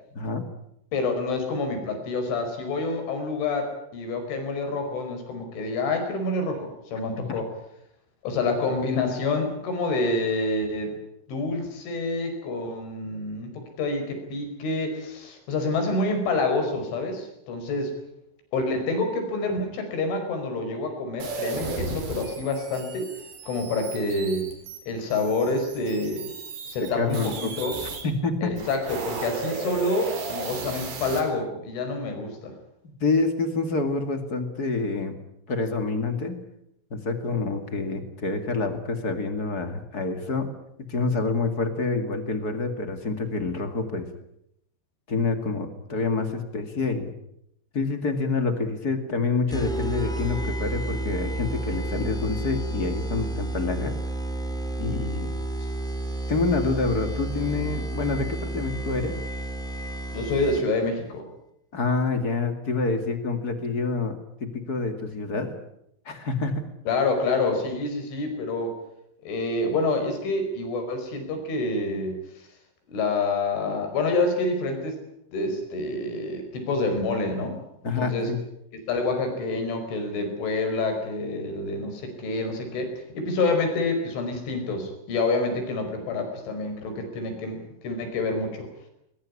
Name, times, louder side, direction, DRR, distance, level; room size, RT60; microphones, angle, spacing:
voice 1, 0.1-0.4 7.2-7.4 26.8-27.5 28.0-28.5 33.0-35.2 35.5-36.4 36.9-40.5 40.9-44.1 45.1-47.1 47.7-53.9 54.8-55.3 56.3-59.2 61.7-65.5 66.0-66.6 77.8-78.4, left 3 dB, 35° left, 8 dB, 1.5 m, -27 dB
voice 2, 0.9-7.5 8.2-11.0 11.3-17.9 18.5-23.1 23.5-24.5 24.9-26.3 26.7-27.7 28.4-32.5 60.1-61.3 66.9-68.8 69.2-72.2 72.9-75.0 75.3-77.6 78.0-78.3 78.9-88.7, left 2 dB, 80° left, 6 dB, 7.3 m, -27 dB
sound 1, 21.2-28.0 28.5-31.2, right 4 dB, 90° right, 6.9 m, -35 dB
sound 2, 49.5-60.9, right 2 dB, 5° left, 0.7 m, -31 dB
21.5 x 21.0 x 9.9 m, 0.79 s
omnidirectional pair, 5.5 m